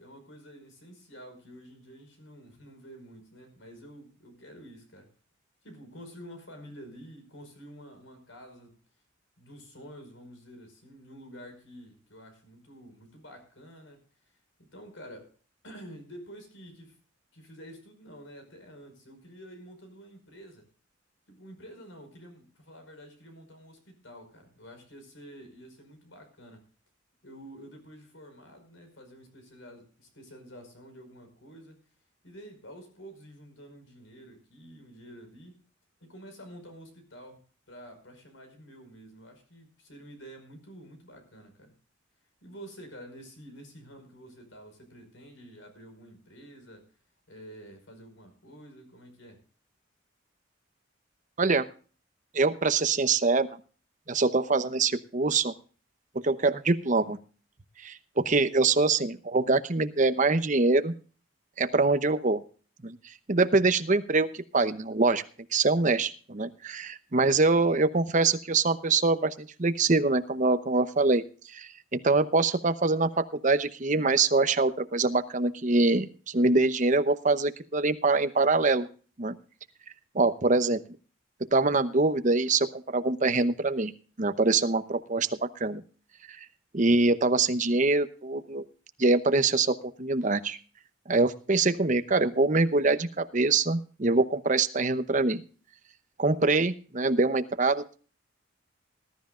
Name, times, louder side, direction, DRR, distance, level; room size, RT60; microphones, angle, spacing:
voice 1, 0.0-5.1 5.6-8.8 9.4-14.0 14.6-15.3 15.6-17.0 17.3-20.7 21.3-26.6 27.2-31.8 32.2-35.6 36.0-41.7 42.4-46.9 47.3-49.4, equal, 75° left, 6 dB, 5.3 m, -49 dB
voice 2, 52.3-53.5 54.1-55.5 56.1-57.2 57.8-60.9 61.6-62.4 62.8-63.0 63.3-65.2 65.5-71.2 71.5-78.9 79.2-79.3 80.1-80.8 81.5-83.9 84.2-85.8 86.3-86.4 86.7-88.6 89.0-90.6 91.1-95.4 96.2-98.0, right 3 dB, 40° right, 11 dB, 0.8 m, -24 dB
20.0 x 12.5 x 2.5 m, 0.39 s
head